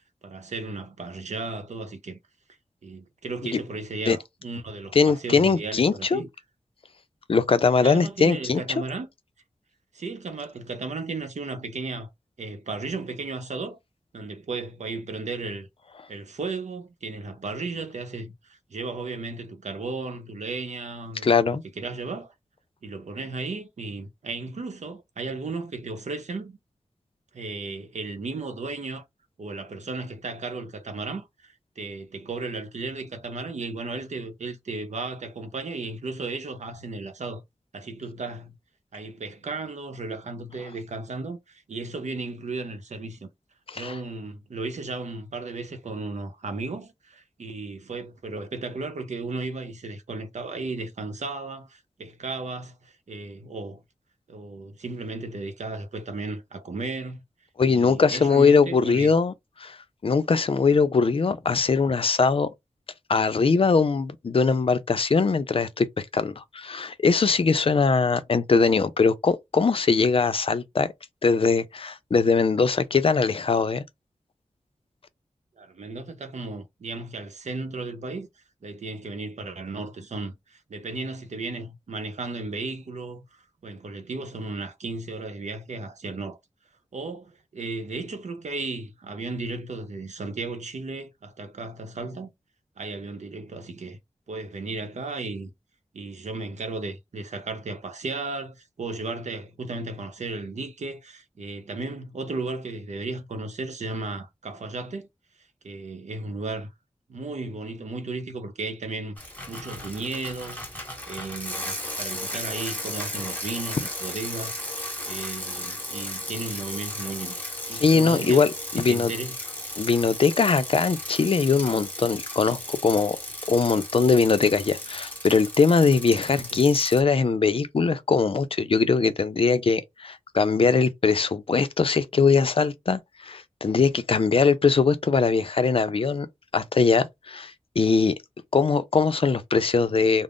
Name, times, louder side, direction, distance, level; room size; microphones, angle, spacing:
voice 1, 0.2-2.2 2.8-6.3 7.8-9.1 9.9-12.1 12.4-13.8 14.1-15.7 16.1-21.3 21.8-22.3 22.8-26.6 27.3-29.0 29.4-37.4 37.7-38.5 38.9-43.3 43.7-53.8 54.3-57.2 57.6-59.1 75.6-78.3 78.6-86.4 86.9-92.3 92.8-94.0 94.3-95.5 95.9-105.1 105.6-106.7 107.1-109.2 109.5-110.7 111.1-117.4 117.7-118.5 118.8-119.4 126.3-126.6, right 3 dB, 75° right, 0.7 m, -35 dB
voice 2, 4.9-6.2 7.3-8.6 21.2-21.6 43.7-44.0 57.6-59.3 59.6-59.8 60.0-62.5 63.1-65.9 66.1-70.9 71.2-73.8 117.8-119.1 119.8-123.2 123.5-136.3 136.5-138.1 138.5-140.2, left 4 dB, 50° left, 0.4 m, -21 dB
Bicycle, 109.2-127.0, left 1 dB, 15° left, 1.1 m, -35 dB
2.4 x 2.0 x 3.5 m
wide cardioid pair, 65°, 12 cm